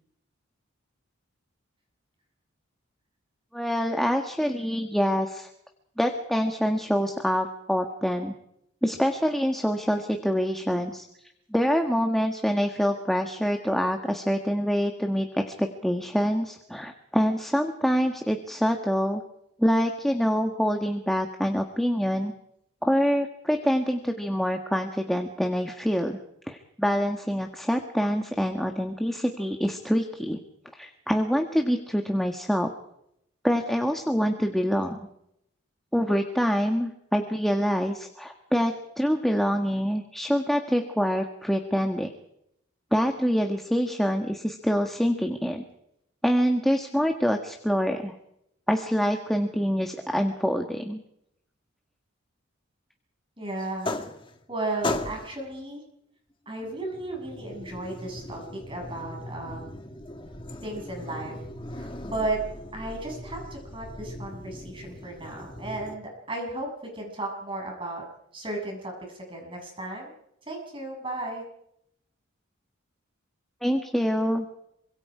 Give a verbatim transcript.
Well, actually, yes. That tension shows up often, especially in social situations. There are moments when I feel pressure to act a certain way to meet expectations, and sometimes it's subtle, like, you know, holding back an opinion or pretending to be more confident than I feel. Balancing acceptance and authenticity is tricky. I want to be true to myself, but I also want to belong. Over time, I realized that true belonging should not require pretending. That realization is still sinking in. And there's more to explore as life continues unfolding. Yeah. Well, actually, I really, really enjoyed this topic about um, things in life. But I just have to cut this conversation for now. And I hope we can talk more about certain topics again next time. Thank you. Bye. Thank you.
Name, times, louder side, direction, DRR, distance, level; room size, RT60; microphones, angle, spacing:
voice 1, 3.5-5.5 6.0-8.3 8.8-11.0 11.5-19.2 19.6-22.3 22.8-26.2 26.5-30.4 30.7-32.7 33.4-35.0 35.9-42.1 42.9-45.6 46.2-48.1 48.7-51.0 73.6-74.4, equal, ahead, 4 dB, 1.5 m, -25 dB
voice 2, 53.4-54.1 54.5-55.8 56.4-59.8 60.6-61.4 61.8-62.4 62.7-68.0 68.3-70.1 70.5-71.4, right 2 dB, 25° right, 1 dB, 6.8 m, -34 dB
sound 1, 53.6-54.5 54.8-55.5 56.6-66.0, left 2 dB, 25° left, 1.8 m, -37 dB
27.0 x 25.5 x 5.0 m, 0.77 s
head